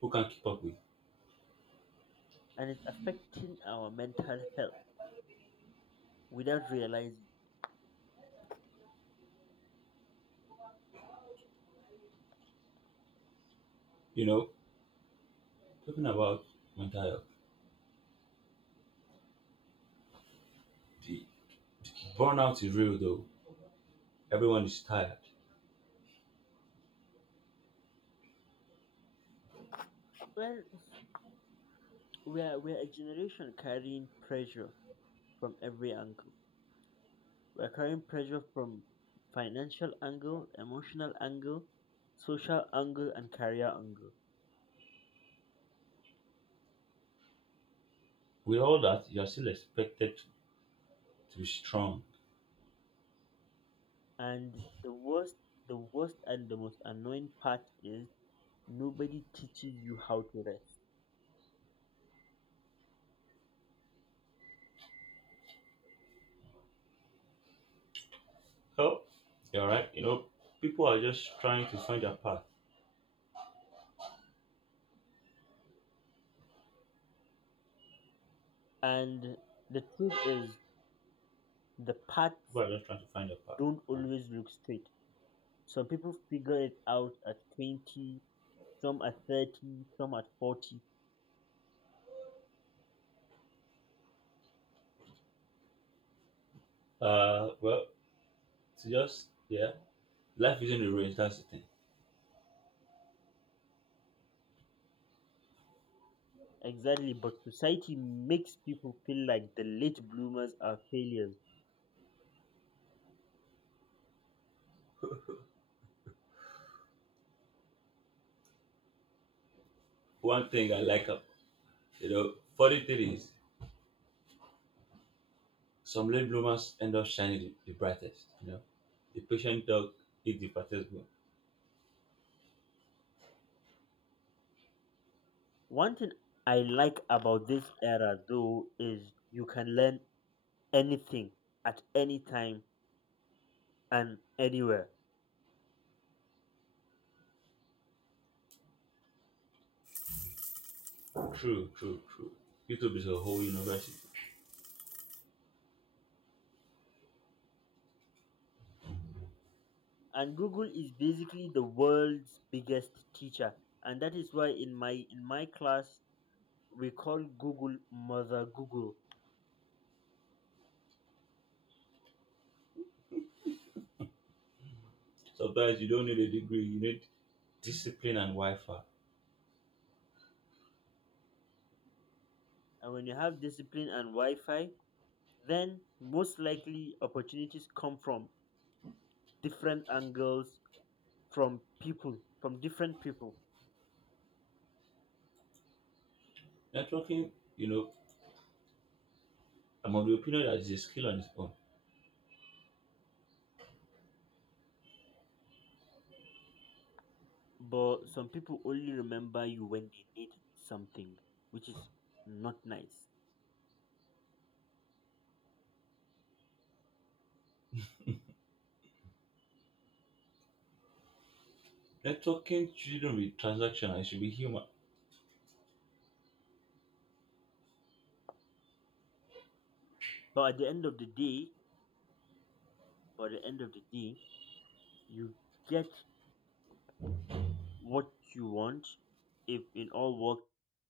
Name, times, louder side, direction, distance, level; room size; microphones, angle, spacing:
voice 1, 0.0-0.7 2.8-3.1 4.4-4.5 6.6-6.7 10.6-11.4 14.2-14.5 15.9-16.4 16.8-17.2 21.0-21.2 21.8-23.5 24.3-25.2 29.5-29.7 30.9-31.0 40.3-40.4 48.5-50.1 51.4-52.0 54.6-54.7 59.9-60.0 64.4-64.5 64.9-65.2 65.5-65.6 67.9-68.0 68.8-69.0 69.5-70.3 70.6-72.4 73.3-74.2 80.1-80.4 82.5-83.6 92.1-92.3 97.0-97.9 98.8-99.2 99.5-99.8 100.4-101.6 115.0-115.4 116.4-116.7 120.2-121.2 122.0-123.3 125.9-128.1 128.4-128.6 129.1-129.9 130.3-131.0 150.1-150.2 151.1-152.3 152.7-154.3 158.8-159.3 172.8-172.9 173.1-174.1 174.6-174.7 175.4-177.0 177.6-178.8 188.8-188.9 196.7-197.3 197.6-197.9 199.8-201.5 202.4-202.5 211.7-211.8 217.7-218.2 222.0-224.7 229.3-229.4 230.0-230.3 234.5-234.6 237.0-237.6, right 5 dB, 40° right, 0.4 m, -34 dB
voice 2, 2.6-4.7 6.3-7.2 29.7-29.9 30.1-30.6 32.3-34.7 35.4-36.1 37.6-38.8 39.3-41.6 42.2-44.1 54.2-55.3 55.7-57.6 57.8-58.1 58.7-60.6 78.8-79.4 79.7-80.5 81.8-82.3 83.6-84.8 85.7-88.2 88.8-90.8 106.6-111.3 135.7-136.1 136.5-140.0 140.7-141.3 141.6-142.6 143.9-144.9 160.1-162.2 162.5-162.9 163.1-163.5 163.8-165.9 166.7-168.9 182.8-184.7 185.4-188.3 189.4-190.4 191.3-193.3 207.6-210.3 210.7-211.1 211.6-211.9 212.3-212.9 230.4-231.5 233.2-234.2 235.1-235.3 235.7-236.0 237.8-238.0 238.3-238.9 239.5-240.4, left 7 dB, 65° left, 0.5 m, -36 dB
sound 1, 149.9-151.4 151.8-151.9 153.1-155.2, right 1 dB, ahead, 1.3 m, -47 dB
9.3 x 3.3 x 4.2 m
wide cardioid pair, 125°, 15 cm